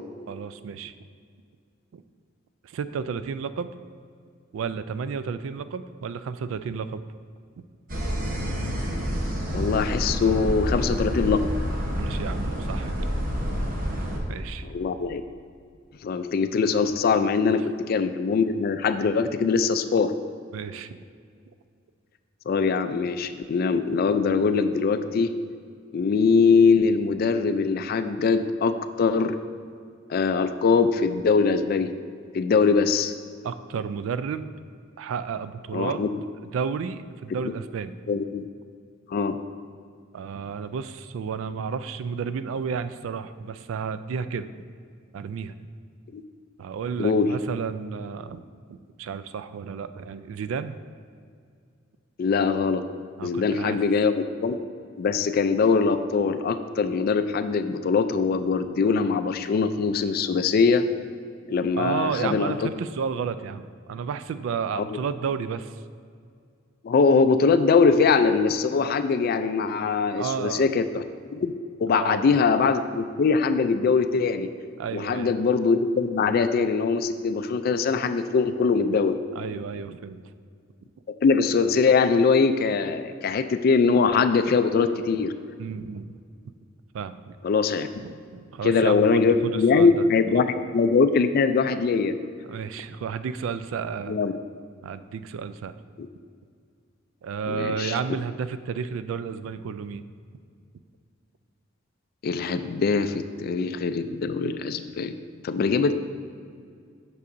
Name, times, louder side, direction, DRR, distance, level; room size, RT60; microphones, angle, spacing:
voice 1, 0.3-0.9 1.9-2.0 2.6-3.7 4.5-7.0 9.1-9.2 12.0-13.1 14.3-14.7 20.5-21.0 33.4-34.5 35.0-36.0 36.4-38.0 40.1-44.5 45.1-45.5 46.6-48.4 48.7-50.8 53.2-53.8 61.7-65.8 70.2-70.7 72.0-72.2 74.8-75.3 79.4-80.2 85.6-86.1 86.9-87.4 88.0-90.0 90.3-90.4 92.4-94.1 94.8-95.8 97.2-100.1, right 6 dB, 80° right, 12 dB, 0.3 m, -32 dB
sound 1, 7.9-14.2, equal, 45° right, 0.9 m, -28 dB
voice 2, 9.5-11.5 14.6-15.2 16.0-20.1 22.5-25.3 25.9-29.4 30.1-31.9 32.3-33.1 35.7-36.1 38.1-38.5 39.1-39.4 46.1-46.2 47.0-47.3 52.2-52.8 53.2-54.6 55.0-60.8 61.5-62.5 64.7-65.0 66.8-71.0 71.3-71.5 71.8-74.5 74.9-79.2 81.2-85.3 87.4-87.9 88.6-90.5 90.7-92.1 94.1-94.3 96.0-96.1 97.5-98.0 102.2-105.1 105.4-105.9, left 5 dB, 50° left, 10 dB, 0.3 m, -22 dB
8.3 x 6.2 x 2.6 m, 2.2 s
head